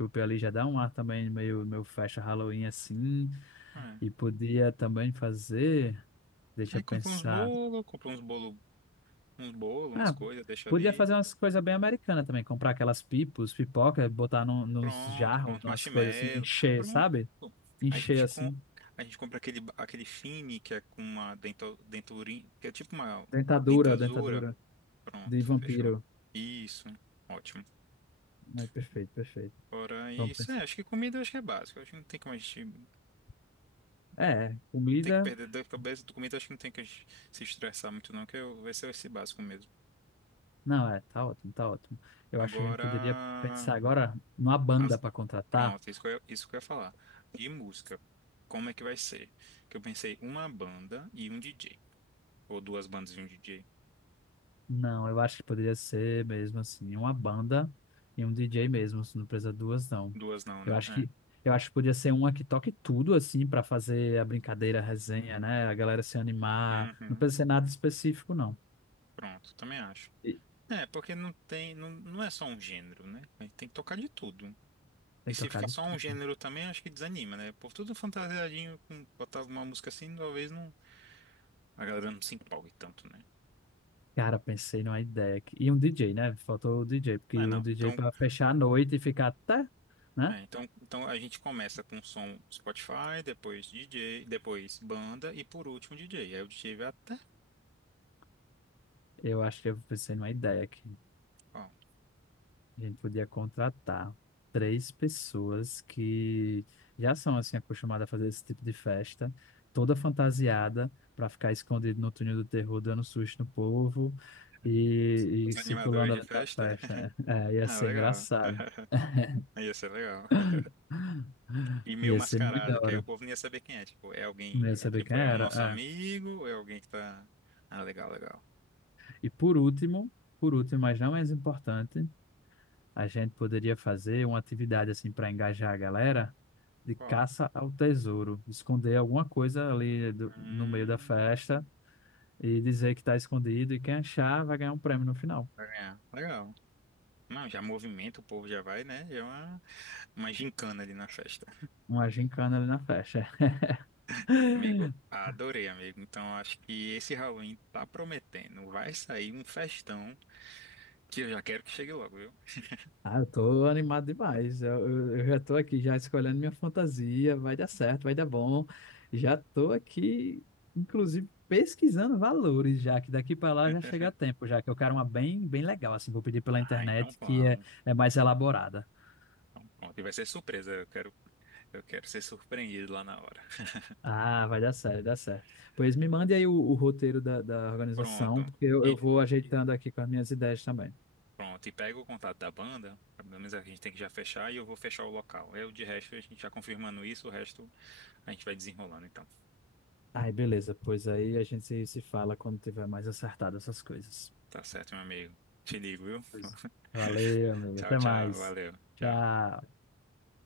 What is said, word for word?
ali já dá um ar também meio, meio festa Halloween assim. É. E podia também fazer, deixa Aí eu compra uns pensar. bolos, compra uns bolos, uns bolos, umas Ah, coisas, deixa podia ali. fazer umas coisas bem americanas também, comprar aquelas pipos, pipoca, botar no, nos Pronto, jarros, pronto, umas coisas assim, marshmallow. encher, Pronto. sabe? A Encher gente, com, assim, a gente compra aquele, aquele fine que é com uma dento, denturinha, que é tipo uma dentadura, dentadura. dentadura de Pronto, fechou. vampiro. Isso, ótimo. É, perfeito, perfeito. Fora Vamos isso, é, pensar. acho que comida eu acho que é básico. Acho que não tem como a gente. É, Tem que comida, perder dor de cabeça do comida, acho que não tem que a gente se estressar muito, não, que eu- vai ser esse básico mesmo. não, é, tá ótimo, tá ótimo. Eu acho que a gente poderia Agora. pensar agora numa banda as- para contratar. Pronto, isso que eu, ia- isso que eu ia falar. E música, como é que vai ser? Que eu pensei uma banda e um D J. Ou duas bandas e um D J. Não, eu acho que poderia ser mesmo assim, uma banda e um D J mesmo, se não precisa duas, não. Duas não, Eu né? acho É. que eu acho que podia ser uma que toque tudo assim para fazer a brincadeira, a resenha, né? A galera se animar. Não Uhum. precisa ser nada específico, não. Pronto, também acho. E É, porque não tem, não, não é só um gênero, né? A gente tem que tocar de tudo. E tem que se tocar ficar de só um tudo. gênero também, acho que desanima, né? Por tudo fantasiadinho, com, botar uma música assim, talvez não, a galera não se empolgue tanto, né? Cara, pensei numa ideia aqui. E um D J, né? Faltou o D J, Não é porque um não. D J Então, para fechar a noite e ficar até, né? é, então, então a gente começa com som Spotify, depois D J, depois banda e por último D J. Aí o D J vai até. Eu acho que eu pensei numa ideia aqui. Ó, A gente podia contratar três pessoas que já são assim acostumadas a fazer esse tipo de festa, toda fantasiada, para ficar escondido no túnel do terror, dando susto no povo e, e os animadores circulando de ali na festa. festa. É, ia Ah, ser legal. engraçado. Aí ia ser legal. E meio Ia ser muito mascarado, da que aí o hora. povo não ia saber quem é. Tipo, é Não alguém. ia É, saber quem tipo, é o nosso era. É. amigo, ou é alguém que tá. Ah, legal, legal. E por último, por último, mas não menos importante, a gente poderia fazer uma atividade assim para engajar a galera de Qual? caça ao tesouro, esconder alguma coisa ali do- no meio da Hum, festa e dizer que está escondido e quem achar vai ganhar um prêmio no final. vai ganhar. Legal. Não, já movimenta, o povo já vai, né? Já é uma, uma gincana ali na festa. Uma gincana ali na festa. Amigo, adorei, amigo. Então, acho que esse Halloween tá prometendo. Vai sair um festão que eu já quero que chegue logo, viu? Ah, eu tô animado demais. Eu, eu, eu já tô aqui já escolhendo minha fantasia, vai dar certo, vai dar bom. Já tô aqui, inclusive, pesquisando valores já, que daqui para lá já chega a tempo, já que eu quero uma bem, bem legal, assim, vou pedir pela Ah, então internet, que é, vamos. é mais elaborada. Então, pronto. E vai ser surpresa. Eu quero, eu quero ser surpreendido lá na hora. Ah, vai dar certo, vai dar certo. Pois me mande aí o, o roteiro da, da organização, Pronto. porque eu, eu E, vou e- ajeitando aqui com as minhas ideias também. pronto. E pega o contato da banda. Pelo menos a gente tem que já fechar e eu vou fechar o local. É o de resto, a gente já confirmando isso, o resto a gente vai desenrolando, então. Ai, beleza, pois aí a gente se, se fala quando tiver mais acertado essas coisas. Tá certo, meu amigo. Te ligo, viu? Pois, valeu, amigo, Tchau, até tchau. mais. Valeu. Tchau. Tchau.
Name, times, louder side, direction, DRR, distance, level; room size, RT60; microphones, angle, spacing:
voice 1, 0.0-6.0 6.6-7.5 9.9-10.1 10.7-17.3 17.8-18.6 23.3-24.5 25.3-26.0 28.5-29.5 30.2-30.3 34.2-35.3 40.7-41.8 42.0-43.1 43.4-45.7 54.7-57.7 58.2-60.1 60.7-61.1 61.5-66.9 67.2-68.6 70.2-70.4 75.3-75.7 84.2-89.7 90.2-90.3 99.2-101.0 102.8-104.1 104.5-106.6 107.0-110.9 111.2-118.6 118.9-119.4 120.3-120.6 120.9-123.0 124.5-125.8 129.0-130.1 130.4-132.1 133.0-136.3 136.9-141.7 142.4-145.5 151.9-153.8 154.3-154.9 163.0-170.4 170.8-179.1 184.0-190.9 200.1-204.3 206.3-206.5 206.9-208.3 209.0-209.6, left 3 dB, 70° left, 0.8 m, -30 dB
voice 2, 6.7-8.6 9.4-11.1 14.8-17.0 17.4-17.5 17.9-18.5 18.8-23.3 23.7-24.5 25.1-25.9 26.3-27.0 27.3-27.6 28.6-28.7 29.7-32.9 34.8-39.7 42.4-43.9 44.8-45.0 45.5-48.0 48.5-51.8 52.5-53.6 60.1-61.0 66.7-67.3 69.2-70.1 70.7-74.5 75.3-81.4 81.8-83.2 87.3-88.1 90.3-97.2 101.5-101.7 114.6-114.8 115.5-117.0 117.6-118.9 119.6-120.6 121.8-124.9 125.1-127.3 127.7-128.4 137.0-137.2 140.3-141.6 145.6-146.5 147.3-151.7 154.1-154.3 154.5-162.9 173.7-174.1 176.6-177.6 179.5-181.1 181.4-183.9 185.5-185.6 188.0-188.5 188.8-189.0 191.4-199.3 204.5-205.4 205.7-209.2, right 3 dB, 55° right, 2.8 m, -40 dB
open air
head